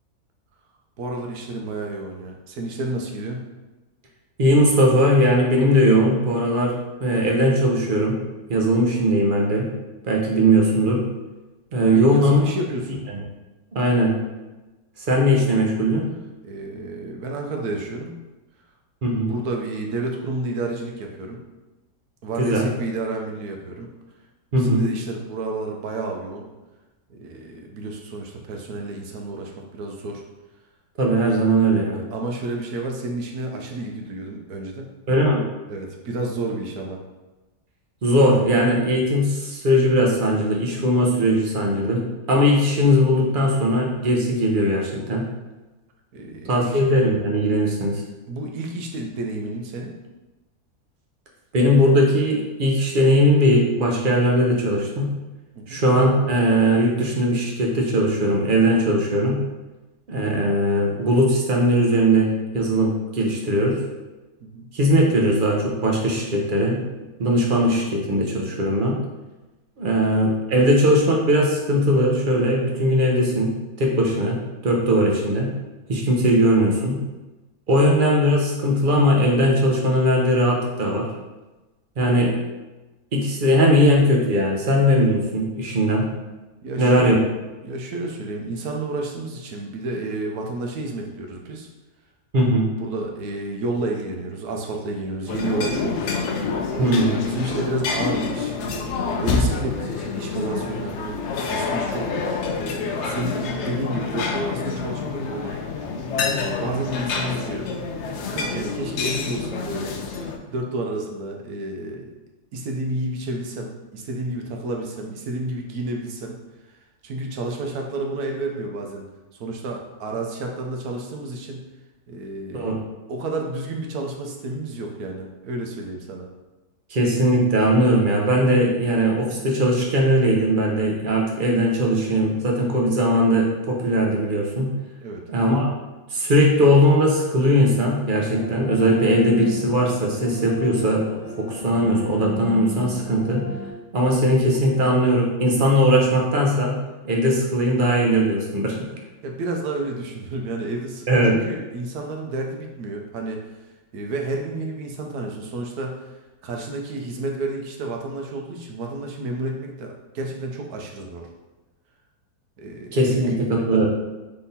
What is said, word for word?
Bu aralar işlerim bayağı yoğun ya. Senin işlerin nasıl gidiyor? İyi Mustafa, yani benim de yoğun. Bu aralar e, evden çalışıyorum. Yazılım işindeyim ben de. Belki bilmiyorsundur. E, İyi, yoğun yazılım ama işi iyi yapıyorsun. yani. Aynen. Sen ne işle meşguldün? Ee, ben Ankara'da yaşıyorum. Hı hı. Burada bir devlet kurumunda idarecilik yapıyorum. Vardiyasılık Güzel. ve idare amirliği yapıyorum. Hı hı. Bizim de işler buraları bayağı yoğun. Ee, biliyorsun sonuçta personelle, insanla uğraşmak biraz zor. Tabii her zaman öyle ya. Ama şöyle bir şey var, senin işine aşırı ilgi duyuyordum önceden. Öyle mi? Evet, biraz zor bir iş ama. Zor. Yani eğitim süreci biraz sancılı. İş bulma süreci sancılı. Ama ilk işinizi bulduktan sonra gerisi geliyor gerçekten. Ee, Tavsiye ilk, ederim yani ilgilenirseniz. bu ilk iş de- deneyimin senin. Benim buradaki ilk iş deneyimim değil. Başka yerlerde de çalıştım. Hı hı. Şu an eee, yurt dışında bir şirkette çalışıyorum. Evden çalışıyorum. Eee, bulut sistemleri üzerinde yazılım geliştiriyoruz. Hı hı. Hizmet veriyoruz daha çok başka şirketlere. Danışmanlık şirketinde çalışıyorum ben. Eee, evde çalışmak biraz sıkıntılı. Şöyle bütün gün evdesin. Tek başına. Dört duvar içinde. Hiç kimseyi görmüyorsun. O yönden biraz sıkıntılı ama evden çalışmanın verdiği rahatlık da var. Yani ikisi de hem iyi hem kötü yani. Sen memnun musun işinden? Ya Neler şöyle, yapıyorsun? ya şöyle söyleyeyim. İnsanla uğraştığımız için bir de e, vatandaşa hizmet ediyoruz biz. Hı hı. Burada e, yolla ilgileniyoruz, asfaltla ilgileniyoruz, yeni yol açıyoruz. Hı hı. Bizim işte biraz ağır bir iş. O riskli bizim için, iş kazası yönünden böyle riskli iş çok. E, senin dediğin gibi dört duvar arasında çalışmak böyle bazen insan istiyor. Yani keşke evde olsam böyle. Dört duvar arasında e, istediğimi yiyip içebilsem, istediğim gibi takılabilsem, istediğim gibi giyinebilsem. Çünkü çalışma şartları buna el vermiyor bazen. Sonuçta arazi şartlarında çalıştığımız için e, Doğru. o kadar düzgün bir çalışma sistemimiz yok yani. Öyle söyleyeyim sana. Kesinlikle anlıyorum ya. Ben de yani ofiste çalışırken öyleydim. Ben de artık evden çalışayım. Zaten Covid zamanında popülerdi biliyorsun. Evet. Ama sürekli olduğunda sıkılıyor insan gerçekten. Özellikle evde birisi varsa, ses yapıyorsa, fokuslanamıyorsan, odaklanamıyorsan sıkıntı. Ama seni kesinlikle anlıyorum. İnsanla uğraşmaktansa evde sıkılayım daha iyidir diyorsundur. Ya biraz daha öyle düşünüyorum. Yani evde sıkı Evet. çünkü insanların derdi bitmiyor. Hani e, ve her gün yeni bir insan tanıyorsun. Sonuçta karşındaki hizmet verdiği kişi de vatandaş olduğu için vatandaşı memnun etmek de gerçekten çok aşırı zor. E, Kesinlikle çünkü katılıyorum.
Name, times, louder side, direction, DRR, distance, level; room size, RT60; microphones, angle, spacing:
voice 1, 1.0-3.5 11.9-13.0 16.4-18.1 19.3-21.4 22.2-23.9 24.6-26.5 27.1-30.2 31.6-34.9 35.7-37.0 46.1-46.8 48.3-50.0 55.5-55.8 64.4-64.7 86.6-87.1 87.6-91.7 92.8-96.1 96.7-98.6 99.1-105.7 106.1-107.7 108.3-110.0 110.5-112.1 112.5-116.4 117.0-119.1 119.3-121.6 122.1-122.7 123.1-126.3 135.0-135.2 149.2-153.4 153.9-161.3 162.6-163.4 163.7-163.9, right 2 dB, 75° right, 2 dB, 1.2 m, -30 dB
voice 2, 4.4-8.2 8.5-9.7 10.0-11.0 11.7-12.4 13.7-14.1 15.1-16.0 19.0-19.3 22.4-22.7 24.5-24.8 31.0-32.0 35.1-35.4 38.0-45.2 46.5-48.0 51.5-55.1 55.7-59.4 60.1-63.8 64.7-66.8 67.2-69.0 69.8-73.5 73.8-74.4 74.6-75.5 75.9-77.0 77.7-81.1 82.0-82.3 83.1-86.0 86.8-87.2 92.3-92.7 96.8-97.2 122.5-122.8 126.9-134.7 135.3-135.7 136.1-141.0 141.4-143.4 143.9-146.8 147.0-148.9 151.1-151.4 162.9-163.9, equal, 45° right, -1 dB, 0.7 m, -19 dB
sound 1, 95.3-110.4, left 4 dB, 70° left, 0.7 m, -27 dB
sound 2, 138.2-143.7, left 1 dB, 90° left, 1.4 m, -33 dB
3.8 x 3.4 x 4.0 m, 1.1 s
omnidirectional pair, 1.7 m